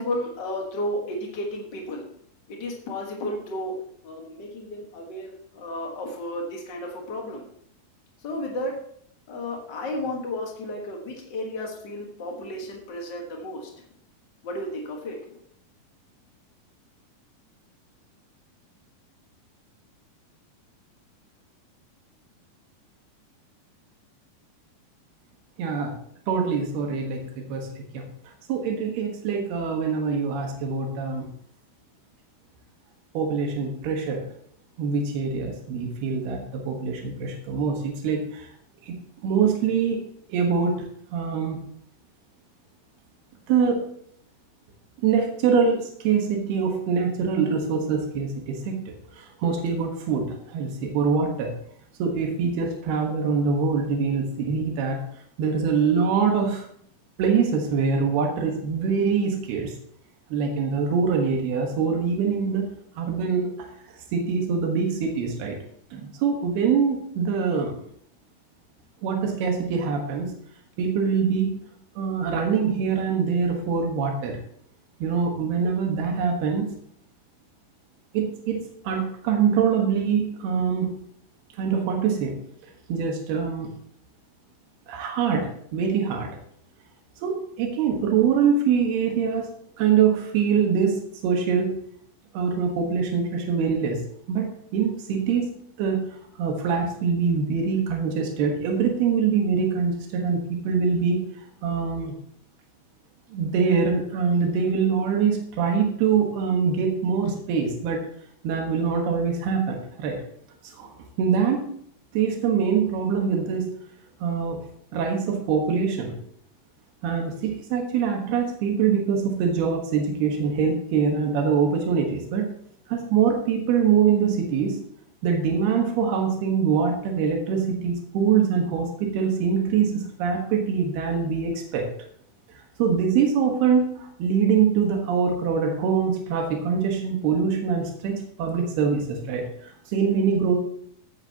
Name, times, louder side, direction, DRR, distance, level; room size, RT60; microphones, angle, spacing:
voice 1, 0.0-2.1 2.5-3.7 4.0-7.4 8.2-8.7 9.3-13.7 14.4-15.2, left 1 dB, 60° left, 0 dB, 1.1 m, -32 dB
voice 2, 25.6-25.9 26.3-27.7 27.9-28.0 28.5-31.3 33.1-34.2 34.8-38.5 38.8-38.9 39.2-40.0 40.3-40.9 41.1-41.6 43.5-43.8 45.0-51.5 52.0-55.0 55.4-56.6 57.2-59.7 60.3-62.7 63.0-63.7 64.1-65.6 65.9-67.7 69.0-70.3 70.8-71.6 72.0-74.4 75.0-76.7 78.1-78.6 78.8-80.9 81.6-82.4 82.9-83.7 84.9-86.3 87.2-89.5 89.8-91.8 92.3-94.0 94.3-94.5 94.7-95.5 95.8-96.0 96.4-101.2 101.6-102.1 103.3-108.0 108.4-110.2 110.7-110.9 111.2-111.7 112.1-113.7 114.2-114.7 114.9-116.1 117.0-122.5 122.9-124.8 125.2-131.9 132.8-140.6, right 6 dB, 85° right, 2 dB, 3.4 m, -24 dB
16.0 x 8.8 x 2.9 m, 0.65 s
omnidirectional pair, 4.4 m